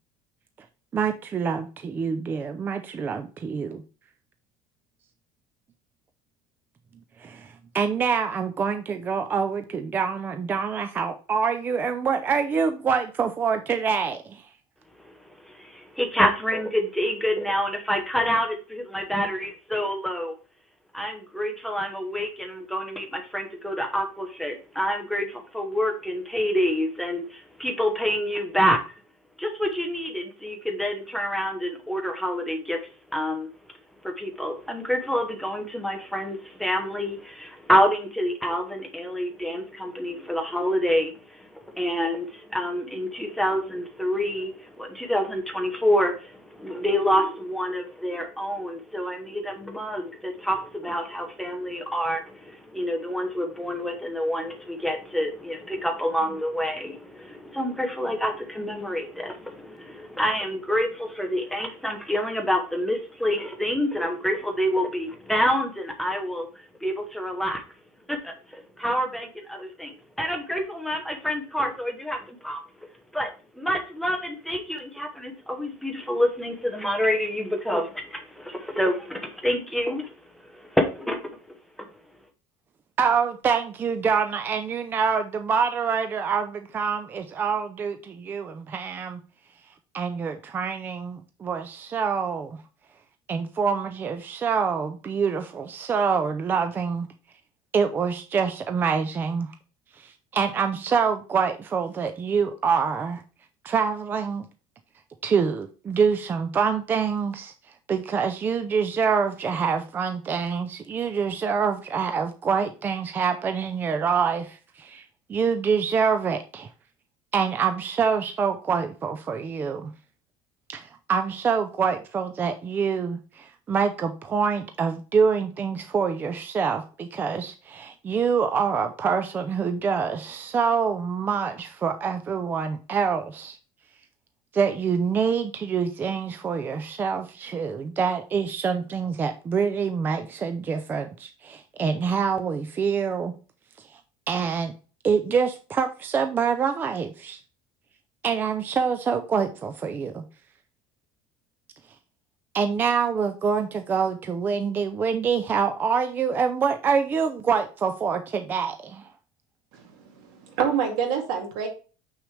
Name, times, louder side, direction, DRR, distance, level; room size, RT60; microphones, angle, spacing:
voice 1, 0.9-3.8 7.2-14.5 83.0-89.2 89.9-92.6 93.3-97.1 97.7-99.5 99.9-103.2 103.6-104.5 105.2-107.5 107.9-115.0 115.3-116.7 117.3-119.9 120.7-133.6 134.5-143.3 143.8-144.0 144.3-144.7 145.0-147.4 148.2-150.3 152.5-159.1, right 6 dB, 20° right, 8 dB, 0.4 m, -26 dB
voice 2, 15.4-20.3 20.9-28.8 29.4-32.8 33.1-33.5 34.0-67.6 68.1-72.6 73.1-80.1 80.5-81.6, equal, ahead, 3 dB, 0.9 m, -27 dB
voice 3, 159.7-161.7, right 7 dB, 75° right, 3 dB, 2.2 m, -27 dB
6.3 x 6.2 x 3.2 m, 0.35 s
cardioid pair, 170°, 10 cm